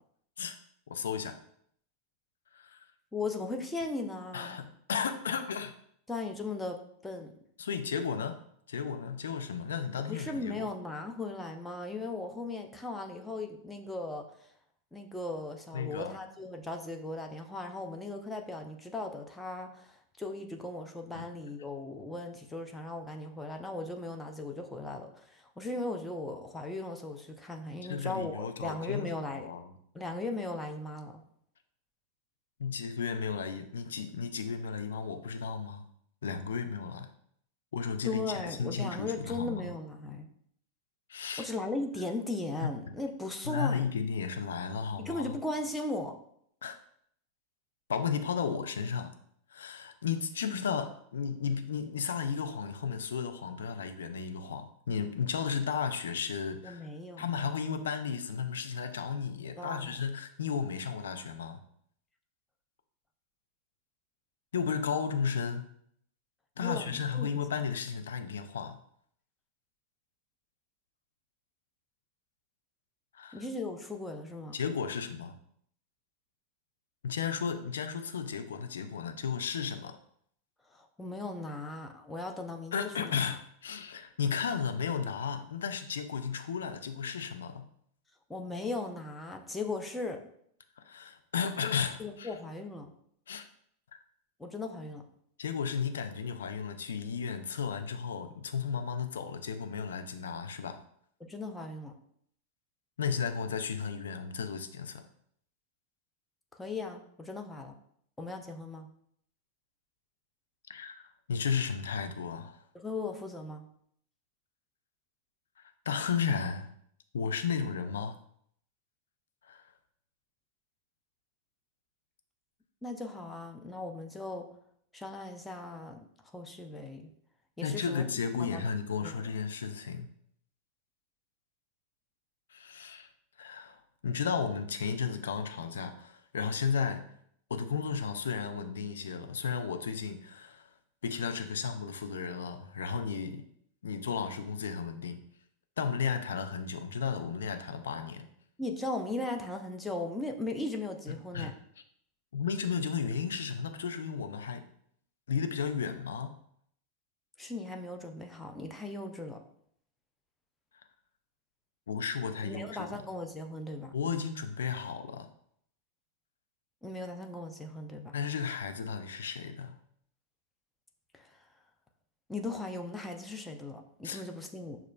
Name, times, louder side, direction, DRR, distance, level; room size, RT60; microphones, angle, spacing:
voice 1, 0.9-1.4 2.5-2.8 4.3-5.7 7.6-8.4 8.7-10.7 15.7-16.2 21.1-21.3 27.8-29.7 32.6-35.9 36.2-37.1 37.7-39.7 41.1-41.4 42.6-42.7 43.4-45.3 46.6-46.8 47.9-49.1 49.5-56.9 57.2-61.6 64.5-65.7 66.6-68.8 73.1-73.4 74.5-75.4 77.0-80.0 82.7-87.7 90.8-92.3 93.3-93.5 95.4-100.8 103.0-105.1 110.7-112.6 115.9-116.7 117.1-118.2 119.5-119.6 127.6-130.1 132.5-133.1 133.4-137.0 137.5-140.7 141.0-143.4 143.8-145.2 145.8-148.3 151.3-151.5 152.3-154.6 155.3-156.4 161.9-163.0 163.9-165.3 168.1-169.8 174.0-174.2, left 6 dB, 65° left, 8 dB, 0.4 m, -34 dB
voice 2, 3.1-4.6 6.1-7.3 10.1-14.2 14.9-29.5 29.9-31.2 38.0-40.3 41.4-43.9 45.0-46.1 56.6-57.2 59.6-60.0 66.6-67.6 73.3-74.6 80.7-83.2 88.3-90.2 92.0-92.9 94.4-95.0 101.2-101.9 106.5-107.7 108.2-108.9 112.7-113.7 122.8-124.5 124.9-126.0 126.3-127.1 127.6-128.0 128.5-128.6 129.0-129.3 148.6-151.5 157.4-159.4 162.4-163.9 166.8-168.1 171.1-171.4 172.3-174.8, left 2 dB, 10° left, 3 dB, 0.5 m, -38 dB
6.4 x 2.3 x 2.2 m, 0.66 s
figure-of-eight pair, 90°, 0 cm